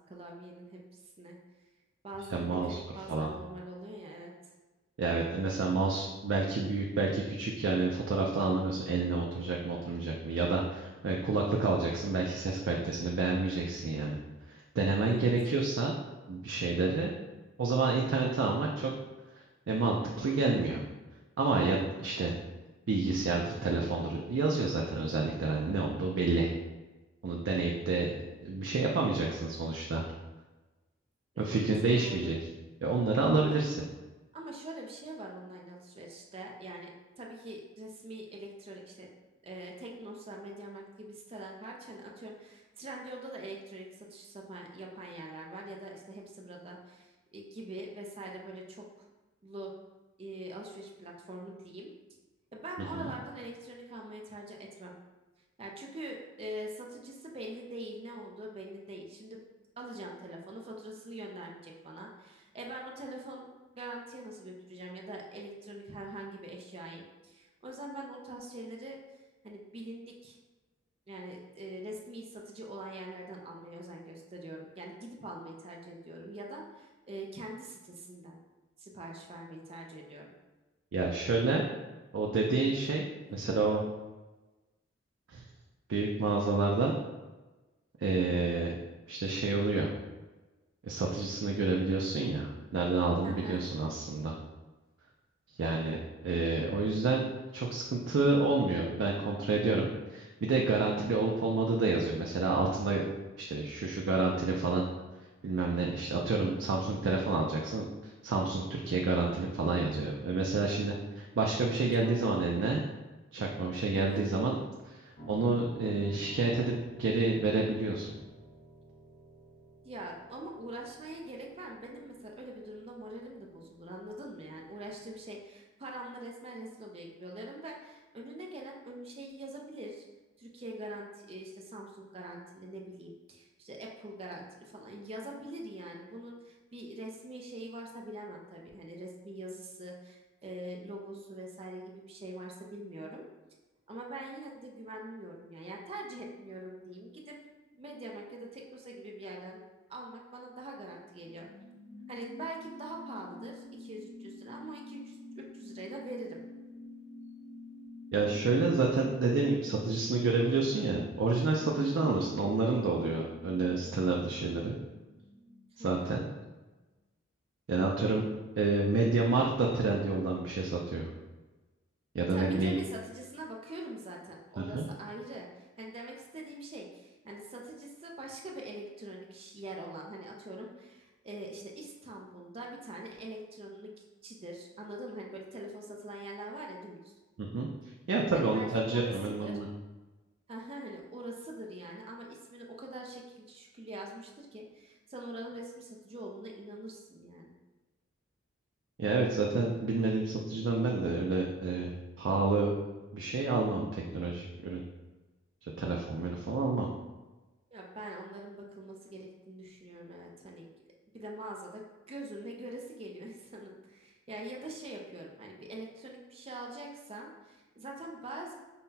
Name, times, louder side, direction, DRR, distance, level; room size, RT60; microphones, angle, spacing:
voice 1, 0.1-0.8 1.2-1.4 2.0-4.3 14.9-15.3 31.3-31.6 31.9-32.3 33.3-33.6 34.3-36.9 37.2-39.1 39.4-49.0 49.4-49.7 50.2-51.9 52.5-54.9 55.6-59.4 59.8-63.5 63.8-70.4 71.1-78.4 78.8-80.3 83.3-83.4 93.2-93.6 111.8-112.3 113.9-114.3 119.8-130.1 130.4-143.2 143.9-147.4 147.7-149.6 149.9-151.5 152.1-156.4 165.7-166.2 172.3-187.1 188.3-189.6 190.5-197.5 207.7-210.7 211.1-218.6, right 1 dB, 30° right, 0 dB, 0.5 m, -44 dB
voice 2, 2.3-2.8 3.1-3.3 5.0-14.2 14.5-15.9 16.3-17.1 17.6-18.9 19.7-20.8 21.4-22.4 22.9-26.5 27.2-28.1 28.4-30.0 31.4-32.4 32.8-33.8 52.9-53.1 80.9-81.6 82.1-83.8 85.3-85.4 85.9-86.9 88.0-88.8 89.1-89.9 90.8-94.3 95.6-96.0 96.2-97.3 97.5-103.0 103.4-104.8 105.4-107.8 108.2-112.8 113.3-114.5 114.9-118.1 158.1-164.8 165.8-166.2 167.7-168.2 168.6-171.1 172.1-172.7 174.6-174.9 187.4-187.7 188.1-189.7 199.0-201.9 202.2-202.7 203.1-204.8 205.6-206.9, right 3 dB, 90° right, -1 dB, 0.4 m, -29 dB
Piano, 115.1-125.3, right 1 dB, 55° left, 1.0 m, -52 dB
sound 1, 151.2-166.3 166.6-166.7, left 2 dB, 40° left, 0.5 m, -48 dB
5.5 x 2.1 x 2.7 m, 1.2 s
head